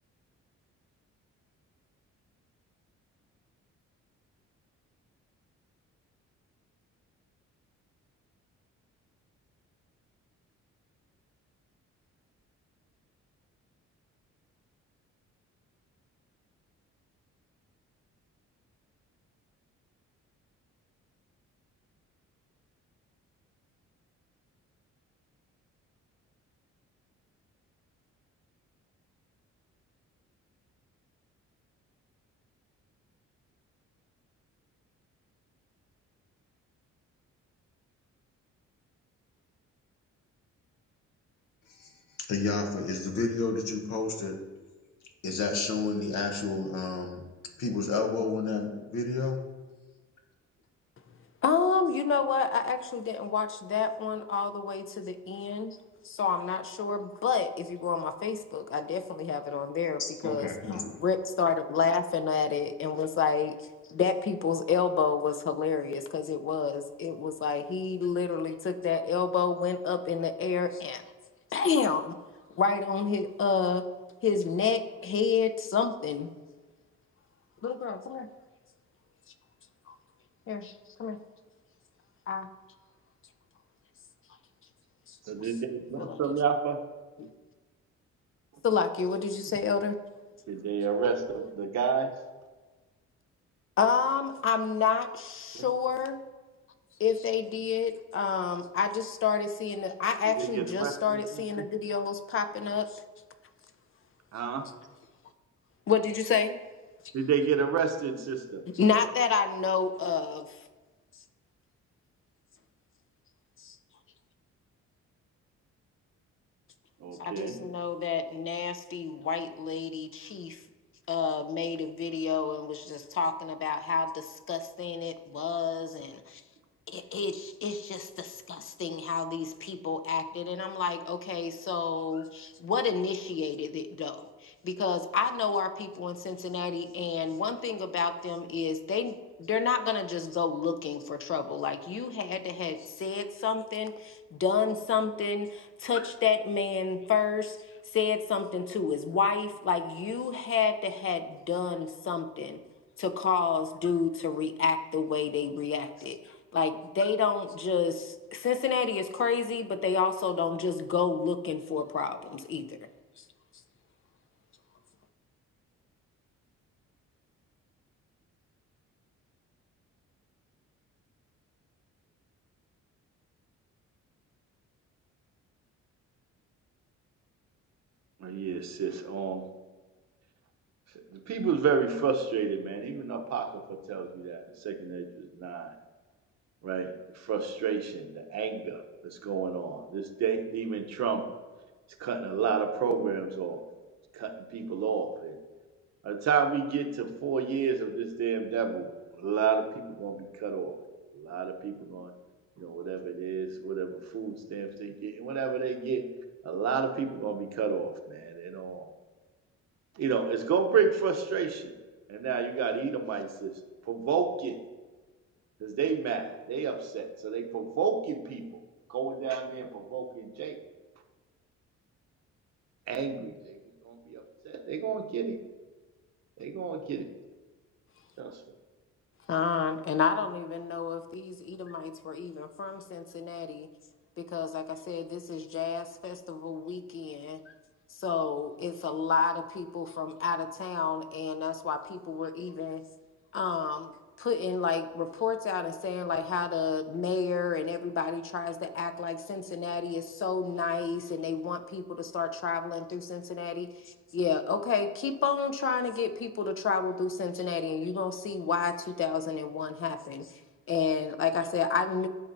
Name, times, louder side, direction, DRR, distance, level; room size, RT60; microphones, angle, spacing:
voice 1, 42.3-44.4 45.2-47.2 47.6-49.5 60.0-60.9, left 4 dB, 80° left, 4 dB, 1.1 m, -31 dB
voice 2, 51.4-55.8 56.0-60.5 61.0-71.0 71.5-72.2 72.5-73.8 74.2-76.3 77.6-78.3 79.9-80.0 80.5-80.7 81.0-81.2 82.3-82.5 86.0-86.2 87.2-87.3 88.6-90.0 93.8-96.2 97.0-103.0 105.9-106.6 108.7-110.5 113.6-113.8 117.2-120.6 121.1-126.4 126.9-147.6 147.9-152.6 153.0-162.8 229.3-233.7 234.2-237.4 238.0-242.8 243.3-243.9 244.2-253.7 254.1-260.3 260.7-262.1, left 6 dB, 45° left, 10 dB, 0.6 m, -30 dB
voice 3, 85.3-86.8 90.5-92.1 95.5-95.7 100.2-101.6 104.3-104.7 107.1-108.7 117.0-117.6 178.2-179.5 181.1-185.8 186.6-191.3 192.0-193.6 194.1-195.4 196.0-200.8 201.1-202.1 202.6-206.1 206.4-208.9 210.0-211.7 212.1-213.6 213.9-214.6 215.6-218.5 218.9-220.6 222.9-225.4 226.4-227.1 228.2-228.4, right 6 dB, 60° right, 6 dB, 0.8 m, -31 dB
12.0 x 4.3 x 2.6 m, 1.3 s
cardioid pair, 90°, 30 cm